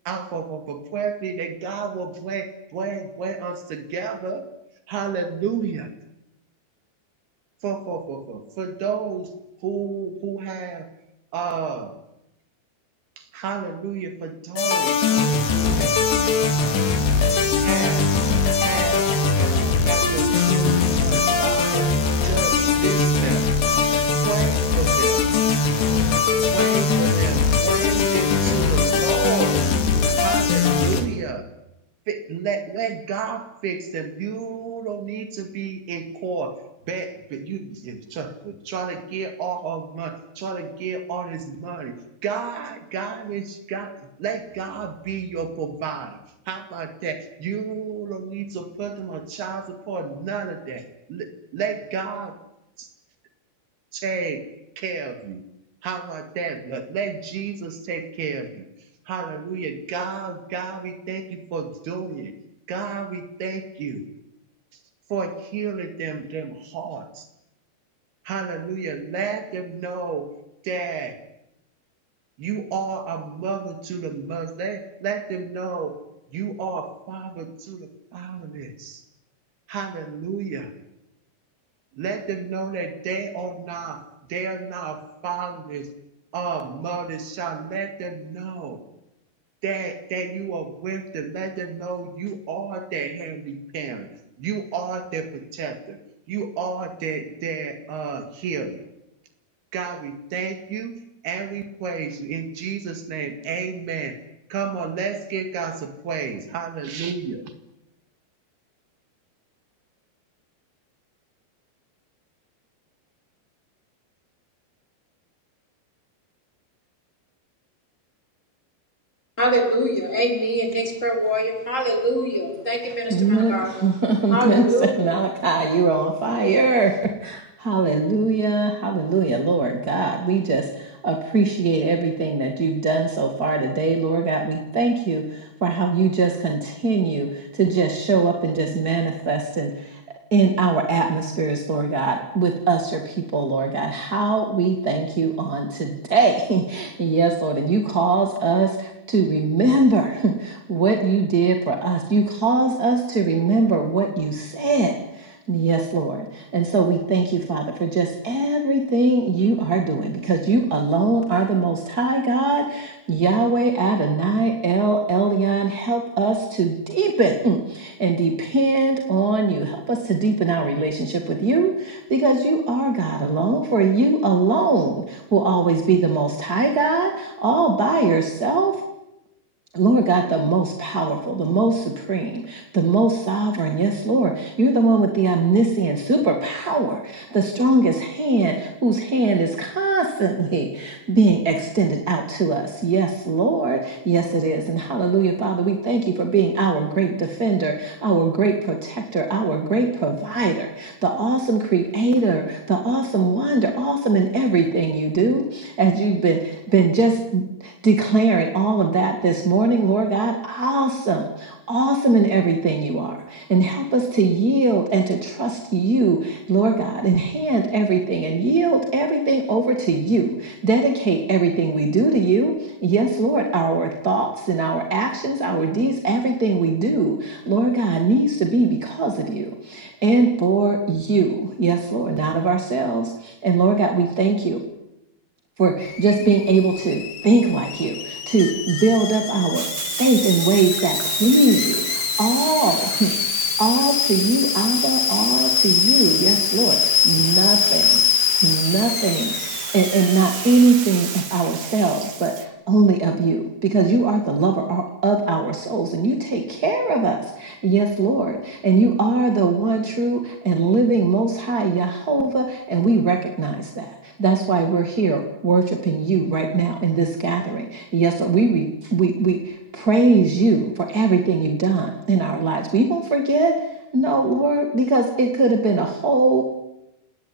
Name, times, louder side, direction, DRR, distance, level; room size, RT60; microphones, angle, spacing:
voice 1, 0.1-4.5 4.9-5.9 7.6-9.3 9.6-10.9 11.3-12.0 13.2-16.0 17.6-18.1 18.6-22.0 22.2-23.5 24.2-25.3 26.4-29.7 30.2-31.5 32.1-36.6 36.9-46.2 46.5-50.8 51.1-52.4 52.8-52.9 53.9-54.5 54.8-55.4 55.8-58.7 59.1-62.3 62.7-64.1 65.1-67.3 68.3-70.3 70.6-71.2 72.4-76.0 76.3-79.0 79.7-80.7 81.9-85.9 86.3-88.8 89.6-94.1 94.4-96.0 96.3-98.8 99.7-104.2 104.5-107.4, right 6 dB, 70° right, 8 dB, 4.0 m, -30 dB
sound 1, 14.6-31.0, left 4 dB, 85° left, 4.7 m, -20 dB
voice 2, 119.4-123.7 124.3-124.9, right 1 dB, 15° left, 3 dB, 5.4 m, -23 dB
voice 3, 123.1-140.0 140.3-178.8 179.7-234.6 235.6-239.7 240.0-243.2 243.6-248.0 248.4-276.4, right 3 dB, 35° right, 3 dB, 1.7 m, -21 dB
Alarm / Boiling, 235.8-250.6, left 9 dB, 70° left, 3.4 m, -23 dB
Bathtub (filling or washing), 239.5-252.4, right 8 dB, 55° right, 2.8 m, -31 dB
29.0 x 19.0 x 9.9 m, 0.87 s
omnidirectional pair, 4.8 m